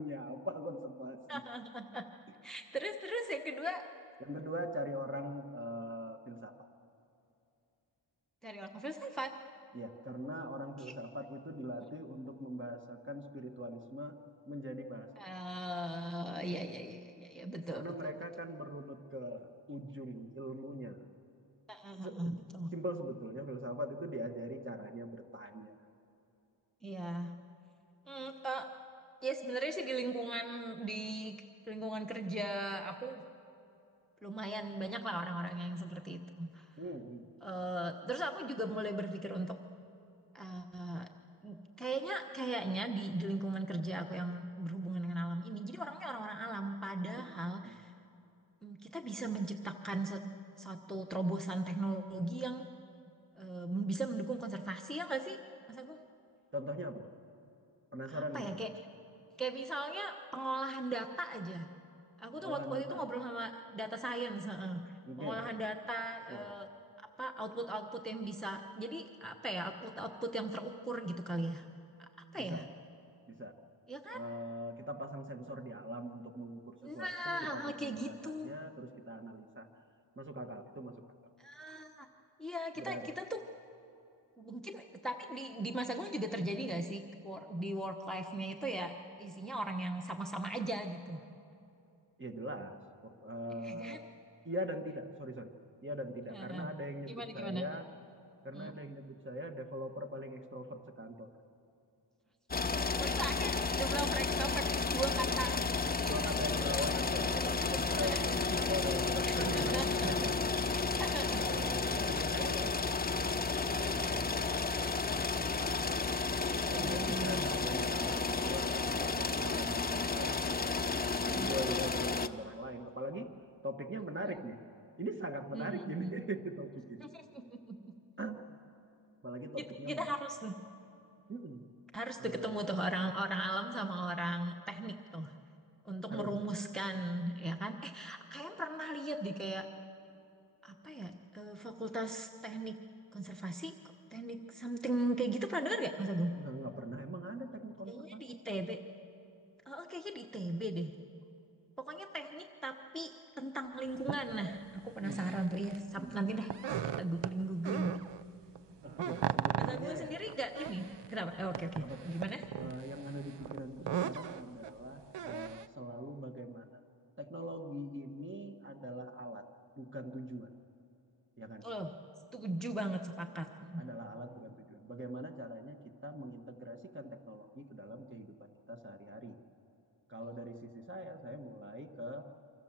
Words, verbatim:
Ya, apa konservasi. Terus terus yang kedua Yang kedua cari orang eh, filsafat. cari orang filsafat. Ya, karena orang filsafat itu dilatih untuk membahasakan spiritualisme menjadi bahasa umum. Eh, iya iya iya iya iya, betul Karena betul mereka betul. kan berunut ke ujung ilmunya. Heeh, Se- heeh, betul. Simpel sebetulnya filsafat itu diajari caranya bertanya. Iya. Hmm, eh, ya sebenarnya sih di lingkungan di lingkungan kerja aku lumayan banyak lah orang-orang yang seperti itu. Hmm, hmm. Eh, terus aku juga mulai berpikir untuk eh, kayaknya kayaknya di, di lingkungan kerja aku yang berhubungan dengan alam ini, jadi orangnya orang-orang alam, padahal mm, kita bisa menciptakan se- satu terobosan teknologi yang eh, bisa mendukung konservasi ya nggak sih, Mas Agung? Contohnya apa tuh? Penasaran Apa nih ya aku. kayak kayak misalnya pengolahan data aja. Aku tuh waktu, Pengolahan waktu itu data. ngobrol sama data science, heeh. Oke, Pengolahan oke. data, eh, Ya. apa output-output yang bisa, jadi apa ya output-output yang terukur gitu kali ya. A- Apa ya? Bisa, bisa. Ya kan? Eh, kita pasang sensor di alam untuk mengukur sesuatu, kita Nah, kayak ambil gitu. datanya, terus kita analisa. Masuk akal, itu masuk akal. Ah, iya kita kita tuh Berarti, mungkin, tapi di di masa gue juga terjadi nggak sih work, di work life-nya itu ya isinya orang yang sama-sama aja gitu. ya jelas. Iya Eh, kan? iya dan tidak, sorry, sorry. Iya dan tidak. Karena Heeh. ada yang nyebut Gimana gimana? saya, karena Hmm? ada yang nyebut saya developer paling ekstrovert sekantor. Masa ada developer extrovert dua kata? Dua kata yang berlawanan kok. Coba coba kita simpel dong, kita bisa dimengerti. Jadi saya mempunyai kemampuan untuk menganalisa simbol-simbol dan lain-lain. Apalagi topiknya menarik nih. Ini sangat menarik ini Hmm. topik ini. Apalagi Kita, topiknya kita menarik. harus tuh, Mm-mm. harus tuh ketemu Eh, tuh orang-orang alam sama orang teknik tuh untuk harus harus. merumuskan, ya kan? Eh, kayak pernah lihat di kayak apa ya, eh, Fakultas Teknik Konservasi, teknik something kayak gitu, pernah dengar nggak Mas Agung? Nggak, nggak pernah. Emang ada teknik Kayaknya di konservasi? I T B. Oh, kayaknya di I T B deh. Pokoknya teknik tapi tentang lingkungan. Nah, aku Hmm. penasaran tuh ya. Sam- Nanti deh kita googling googling. Oke, Mas sebetulnya Agung ya, sendiri nggak ini? Kenapa? Eh, oke oke. apa tuh? Gimana? Eh, yang ada di pikiranku sekarang adalah eh, selalu bagaimana teknologi ini adalah alat, bukan tujuan, ya kan? Oh, setuju banget, sepakat. Adalah alat, bukan tujuan. Bagaimana caranya kita mengintegrasikan teknologi ke dalam kehidupan kita sehari-hari? Kalau dari sisi saya, saya mulai ke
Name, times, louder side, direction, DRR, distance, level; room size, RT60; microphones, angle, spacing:
voice 1, 0.0-1.4 4.2-6.5 9.7-14.2 14.5-15.1 17.7-21.0 22.0-22.2 22.7-25.7 36.8-37.3 47.2-47.3 47.6-47.8 56.5-57.0 57.9-58.7 62.3-63.0 65.0-65.4 66.3-66.5 72.3-72.6 73.3-73.5 74.1-79.7 80.2-80.9 82.8-83.1 92.2-92.8 93.0-94.0 94.4-95.5 95.8-97.8 98.4-101.3 106.0-108.3 108.6-110.4 111.4-112.8 113.1-115.0 115.4-115.9 116.5-120.4 121.2-123.3 123.6-124.6 125.0-127.0 128.2-128.4 129.2-130.1 131.3-131.6 132.2-132.5 136.1-136.3 146.4-148.2 155.0-155.4 156.0-156.1 158.8-160.1 161.8-162.1 162.6-166.8 167.2-169.4 169.8-170.5 171.4-171.6 173.8-175.8 176.0-179.4 180.1-182.2, equal, 25° right, 5 dB, 1.4 m, -42 dB
voice 2, 1.3-2.0 2.4-3.8 8.4-9.3 10.8-10.9 15.2-18.1 21.7-22.7 26.8-27.3 28.1-28.7 29.2-33.2 34.2-36.7 37.4-39.5 40.3-41.1 41.4-47.9 48.6-50.2 50.6-52.6 53.4-55.4 55.7-56.0 58.1-58.7 59.4-61.7 62.2-66.7 67.0-71.7 72.0-72.6 73.9-74.2 76.8-78.5 81.4-82.1 82.4-83.4 84.4-91.2 93.6-94.0 96.3-96.7 97.1-97.6 98.5-98.7 103.0-105.6 105.9-106.2 108.0-108.6 109.2-110.3 110.7-111.5 116.6-117.4 121.3-121.5 125.5-126.1 127.0-127.8 129.8-130.5 131.9-135.3 135.8-139.7 140.6-142.8 143.1-143.7 144.1-146.3 147.9-148.8 149.7-150.9 151.8-156.5 157.0-157.9 159.6-160.8 161.1-162.4 171.6-171.9 172.3-173.8, right 1 dB, ahead, 4 dB, 1.0 m, -38 dB
sound 1, 102.5-122.3, left 4 dB, 20° left, 0.6 m, -32 dB
sound 2, 154.0-155.8 156.1-158.2 158.6-165.7, right 9 dB, 65° right, 0.6 m, -38 dB
28.0 x 25.0 x 7.4 m, 2.7 s
wide cardioid pair, 160°, 46 cm